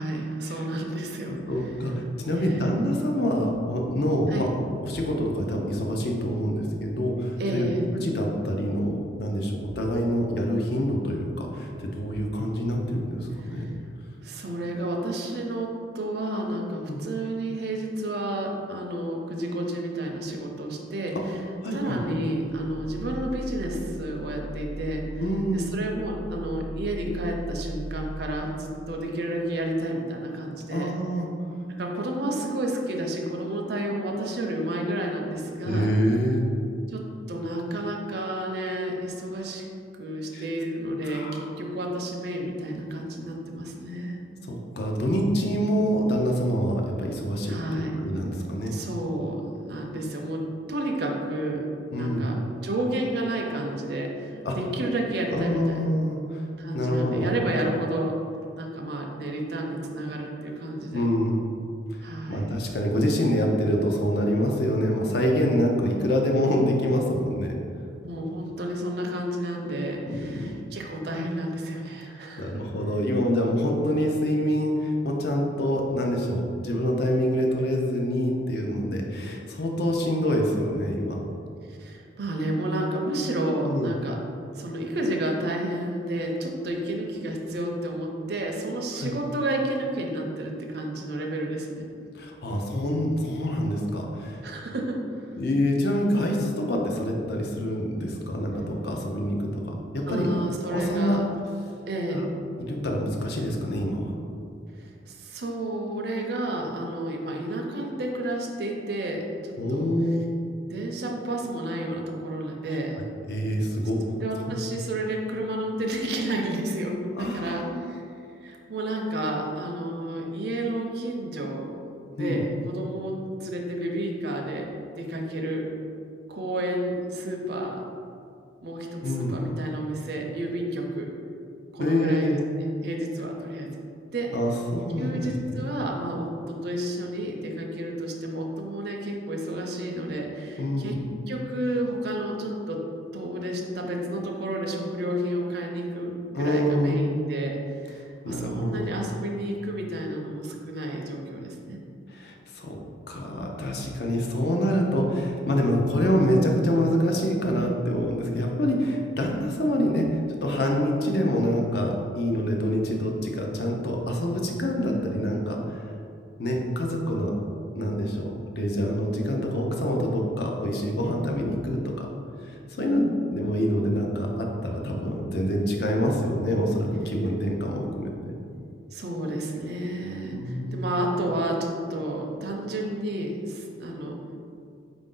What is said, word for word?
はい、そうなんですよ。そっか。ちなみに旦那様はの、ま、はい。お仕事とか多分忙しいと思うんですけど、そういうええ。育児だったりの、なんでしょう、お互いのやる頻度というかってどういう感じになってるんですかね？それが私の夫は、なんか普うん。通に平日は、あの、くじこじみたいな仕事をして、あ、はいさはい。らに、あの、自分のビジネスをやっていて、うーで、ん。それも、あの、家に帰った瞬間からずっとできるだけやりたいみたいな感じあで、あ。だから子供はすごい好きだし、子供の対応も私より上手いぐらいなんですへが、え。ちょっとなかなかね、忙しくしているので、結局私メインみたいな感じになってますね。そっか、土日も旦那様はやっぱり忙しいっていうはい。感じなんですかね？そうなんですよ。もうとにかく、うん。なんか上限がない感じで、あ、できるだけやりあたいみたいなあ、感じなんで、なるほど。やればやるほど、なんか、まあ、ね、リターンに繋がるっていう感じで。うん。ま、はい。確かにご自身でやってるとそうなりますよね。もう際限なくいくらでもできますもんね。もうほんとにそんな感じなんで、うん。結構大変なんですよね。なるほど。今もじゃあもうほんとに睡眠もちゃんと、なんでしょう、自分のタイミングで取れずにっていうので、相当しんどいですよね、今。まあね、もうなんかむしろ、うん。なんか、その育児が大変で、ちょっと息抜きが必要って思って、その仕はい。事が息抜きになってるって感じのレベルですね。ああ、そんそうなんですか。ええ、ちなみに外出とかってされたりするんですか？なんかどっか遊びに行くとか。やっぱりああ、そお子さんがれがええ。いるから難しいですかね、今は。それが、あの、今田舎で暮らしていて、ちょっおとお。電車もバスもないようなところなんで、はい。ええ、すご。で、そ私それで車の運転できないんですよ。だから、ああ。もうなんか、あの、家の近所うん。で子供を連れてベビーカーで出かける公園、スーパー、もう一つスーパーうん。みたいなお店、郵便局、こえのぐらいですえ。ね、平日はとりあえず。で、あ、そう休日なんですね。は、まあ、夫と一緒に出かけるとしても、夫もね、結構忙しいので、結うん。局他のちょっと遠出した別のところで食料品を買いに行くうぐらいがメーん。インで、ま、なるほど。そんなに遊びに行くみたいなのも少ない状況ですね。そっか、確かにそうなると、ま、でもこれもめちゃくちゃ難しいかなって思うんですけど、やっぱり旦那様にね、ちょっと半日でもなんかいいので、土日どっちかちゃんと遊ぶ時間だったりなんか、ね、家族のなんでしょう、レジャーの時間とか、奥様とどっか美味しいご飯食べに行くとか、そういうのでもいいので、なんかあったら多分全然違いますよね、おそらく気分転換も含めて。そうですね。うん。で、まあ、あとはちょっと単純に、すあの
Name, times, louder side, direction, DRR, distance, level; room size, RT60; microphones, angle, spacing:
voice 1, 0.0-1.4 1.6-1.7 2.3-2.6 4.3-4.5 7.4-7.8 13.4-13.7 14.2-21.4 21.7-25.0 25.5-30.9 31.7-35.9 36.9-37.0 37.3-39.6 39.9-44.2 47.5-48.0 48.7-50.4 50.7-51.6 52.0-55.9 56.6-58.2 58.6-61.0 62.0-62.4 68.0-72.6 81.7-84.2 84.5-91.9 94.4-95.3 100.1-101.2 101.9-102.3 104.8-109.9 110.7-113.0 114.1-118.0 118.4-121.7 122.2-124.7 124.9-125.7 126.3-127.8 128.6-131.1 131.7-132.4 132.8-133.7 134.1-134.3 135.0-141.0 141.3-142.8 143.1-151.8 178.9-184.2, right 1 dB, 55° right, 1 dB, 0.5 m, -31 dB
voice 2, 1.3-4.5 4.8-7.7 7.9-13.7 16.9-17.0 21.6-22.0 25.2-25.7 30.7-31.3 35.6-36.5 40.3-40.4 41.1-41.4 44.5-48.8 51.9-52.3 54.4-54.6 55.3-56.5 56.7-57.3 60.9-61.4 61.9-62.0 62.3-67.5 70.1-70.5 72.1-81.2 83.6-83.9 88.9-89.1 92.1-94.4 95.4-100.3 100.7-101.2 102.1-102.2 102.6-104.1 109.6-110.2 113.3-114.0 114.5-114.6 117.2-117.7 122.2-122.4 129.0-129.4 131.8-132.4 134.3-135.7 140.6-141.0 146.3-147.0 148.2-148.9 152.1-152.8 153.1-165.8 166.4-167.3 167.7-172.1 172.4-178.3 180.3-180.9, equal, 55° left, 1 dB, 0.5 m, -26 dB
sound 1, 22.4-28.4, equal, 5° right, 0.5 m, -38 dB
4.6 x 2.6 x 3.7 m, 2.4 s
head